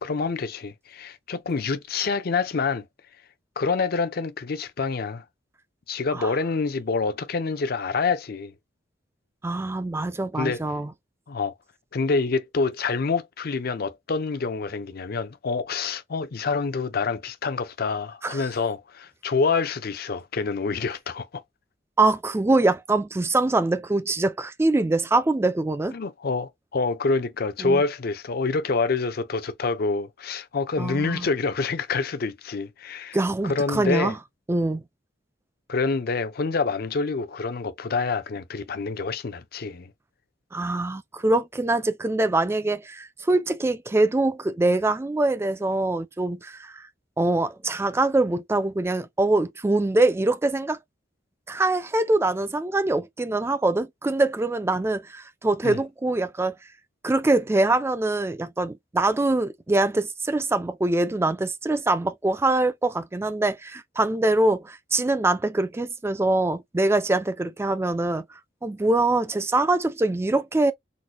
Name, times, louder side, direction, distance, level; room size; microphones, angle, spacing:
voice 1, 0.0-2.9 3.6-5.2 5.9-8.5 10.4-10.6 11.3-11.5 11.9-21.4 25.9-33.2 33.4-34.1 35.7-39.9 55.6-55.8, left 4 dB, 55° left, 0.5 m, -27 dB
voice 2, 9.4-10.9 18.2-18.4 22.0-25.9 27.6-27.8 30.8-31.3 33.1-34.2 34.5-34.8 40.5-46.8 47.2-50.8 51.5-56.5 57.0-68.2 68.6-70.7, right 2 dB, 15° right, 0.3 m, -24 dB
3.9 x 2.2 x 2.9 m
head